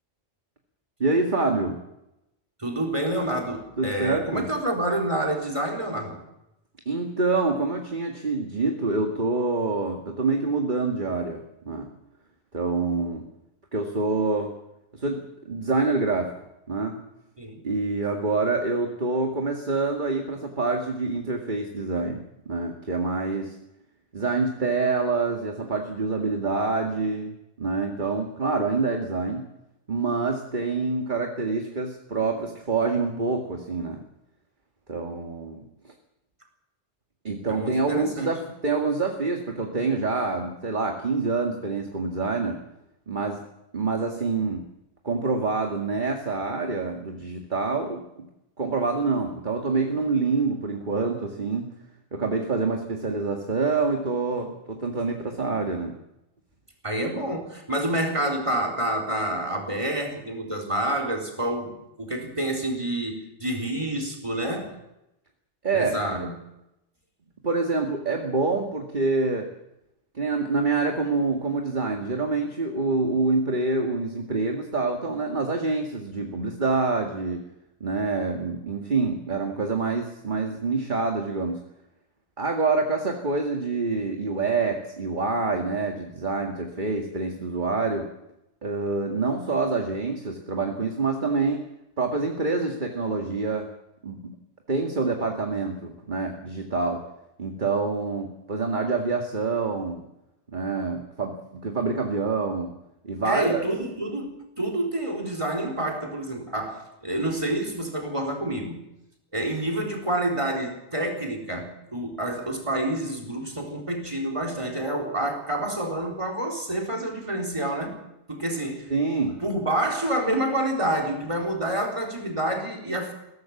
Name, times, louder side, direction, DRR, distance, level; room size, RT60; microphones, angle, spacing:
voice 1, 1.0-1.8 3.8-4.5 6.9-11.9 12.5-13.2 13.7-14.5 15.0-15.2 15.4-16.3 16.7-17.0 17.6-23.6 24.1-29.4 29.9-34.0 34.9-35.6 37.2-42.6 43.1-43.4 43.7-44.6 45.0-48.0 48.6-51.7 52.1-55.9 65.6-65.9 67.4-69.5 70.2-77.4 77.8-81.6 82.4-88.1 88.6-91.6 92.0-93.7 94.0-94.3 94.7-97.0 97.4-100.0 100.5-102.7 103.0-103.7 118.9-119.4, right 3 dB, 45° right, 3 dB, 2.2 m, -26 dB
voice 2, 2.6-6.2 17.4-17.6 37.5-38.3 56.8-64.8 65.7-66.3 103.2-108.8 109.3-118.0 118.3-118.9 119.4-123.1, right 1 dB, 25° right, 4 dB, 4.0 m, -28 dB
21.5 x 17.5 x 7.2 m, 0.87 s
omnidirectional pair, 1.2 m